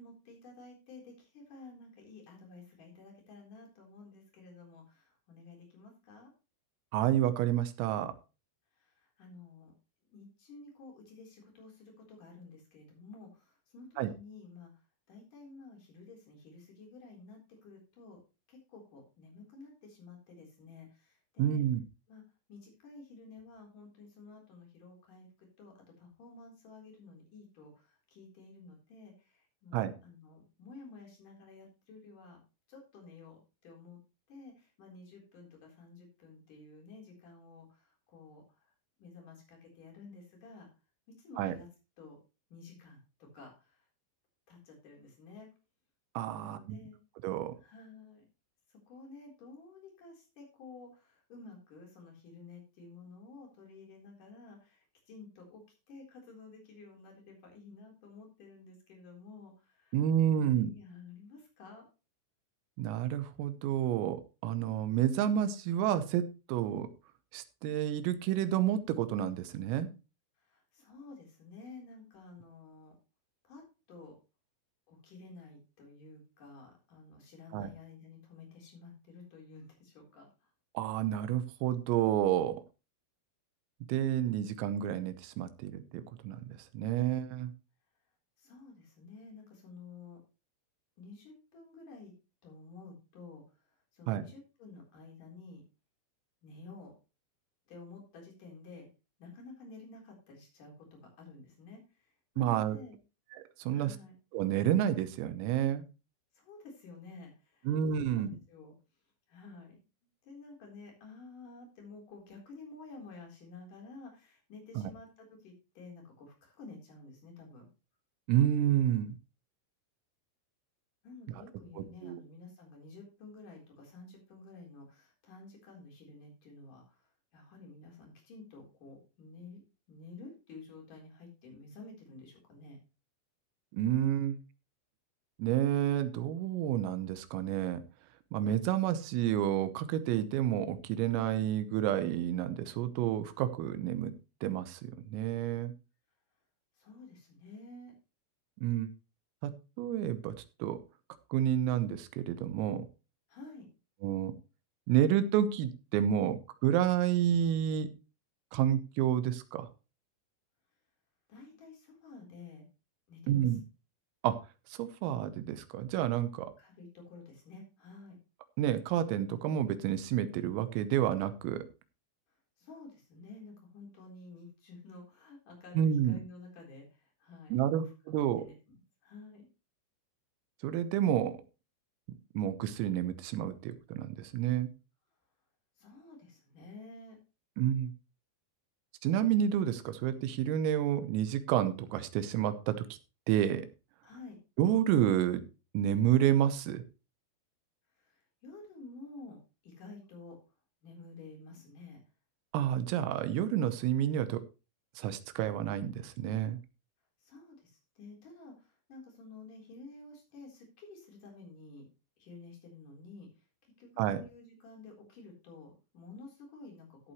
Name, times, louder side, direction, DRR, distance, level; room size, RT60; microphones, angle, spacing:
voice 1, 0.0-6.3 8.8-9.7 10.1-14.7 15.1-18.2 18.5-21.6 22.1-22.2 22.5-25.3 25.6-32.4 32.7-34.0 34.3-38.7 39.0-40.7 41.2-41.7 42.0-42.2 42.5-43.9 44.5-45.5 46.3-47.0 47.6-48.2 48.7-60.1 60.3-61.9 70.4-72.9 73.4-73.6 73.9-74.1 74.9-80.5 88.4-90.2 91.0-92.1 92.4-93.4 93.9-95.6 96.4-96.9 97.7-98.9 99.2-103.0 103.7-104.1 106.4-108.7 109.3-109.8 110.2-117.7 121.0-129.6 129.9-132.8 146.8-147.9 153.3-153.7 161.3-162.7 163.1-163.6 166.6-168.2 172.6-179.5 185.8-187.2 194.0-194.4 198.0-199.4 199.6-200.4 200.8-202.0 207.2-211.9 212.2-213.3 213.8-217.1, left 3 dB, 40° left, 0 dB, 5.2 m, -52 dB
voice 2, 6.9-8.1 14.0-14.1 21.4-21.8 29.7-29.9 41.4-41.6 46.2-46.8 47.2-47.6 59.9-60.7 62.8-66.2 66.5-66.9 67.3-69.9 77.5-77.7 80.8-82.6 83.9-86.4 86.7-87.5 94.1-94.2 102.4-102.8 103.6-103.9 104.3-105.8 107.7-108.3 114.8-114.9 118.3-119.2 121.8-122.2 133.7-134.4 135.4-137.8 138.3-144.1 144.4-145.7 148.6-148.9 149.4-149.5 149.8-150.4 150.6-150.8 151.3-152.9 154.0-154.3 154.9-157.9 158.5-159.7 163.3-163.6 164.2-164.4 164.8-166.5 168.6-171.6 175.8-176.2 177.5-178.4 180.6-181.4 182.4-184.7 187.6-187.9 189.0-192.9 193.3-193.6 194.6-195.4 195.8-196.8 202.5-204.4 205.0-206.6 214.0-214.2, right 11 dB, 85° right, 10 dB, 3.6 m, -29 dB
14.0 x 8.6 x 3.1 m, 0.30 s
omnidirectional pair, 5.9 m